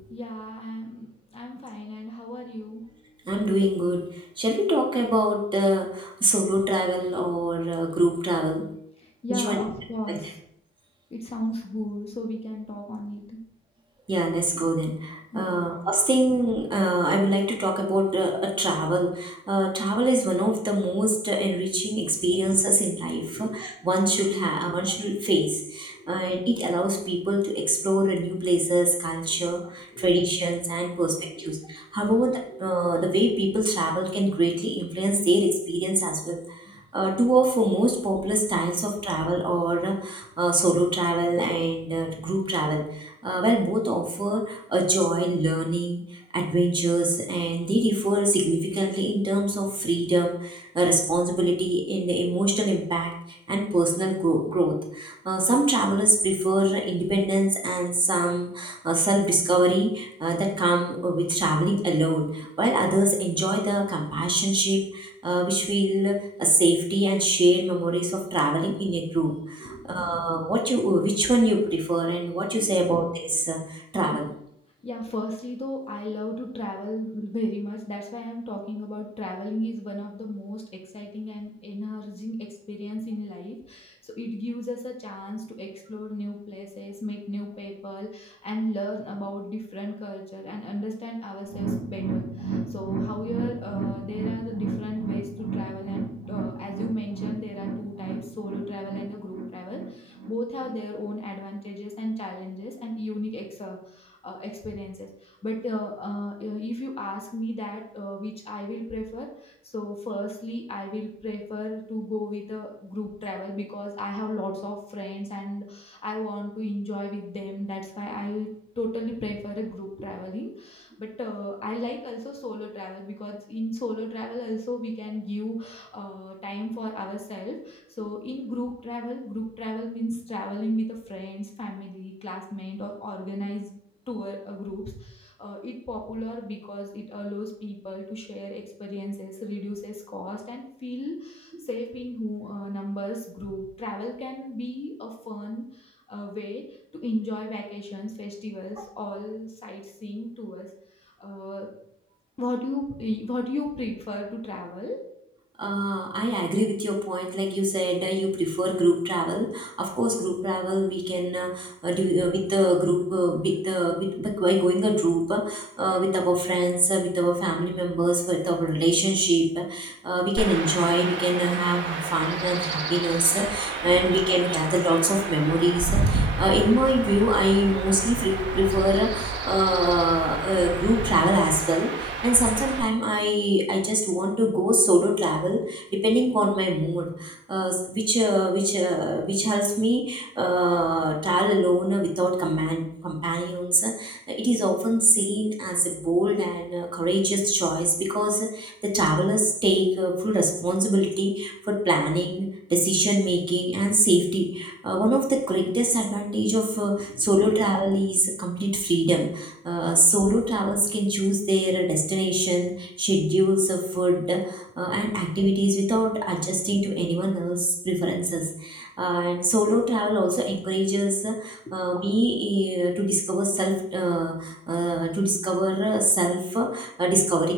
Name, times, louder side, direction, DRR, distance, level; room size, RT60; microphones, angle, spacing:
voice 1, 0.1-2.8 9.0-10.4 11.1-13.4 15.3-15.6 23.2-23.6 24.5-24.7 25.9-26.2 29.2-29.5 29.9-30.2 30.9-31.5 32.0-32.6 36.7-36.8 69.6-70.2 72.5-72.9 74.0-74.2 74.8-82.4 82.7-118.5 118.8-133.7 134.1-146.6 147.0-150.7 150.9-151.7 152.4-155.0 173.8-174.2 207.0-207.4 216.1-216.2 220.2-220.3 221.7-221.8, left 1 dB, 30° left, 2 dB, 1.3 m, -34 dB
voice 2, 3.3-8.7 9.3-9.6 14.1-32.3 32.6-74.3 155.6-227.5, right 1 dB, 25° right, 1 dB, 1.5 m, -24 dB
sound 1, 91.4-100.7 101.0-101.1 101.5-101.6, right 3 dB, 40° right, 2.5 m, -32 dB
Chirp tweet / Wind / Stream, 170.4-182.8, right 4 dB, 65° right, 1.2 m, -29 dB
5.8 x 5.2 x 3.3 m, 0.70 s
cardioid pair, 90°, 20 cm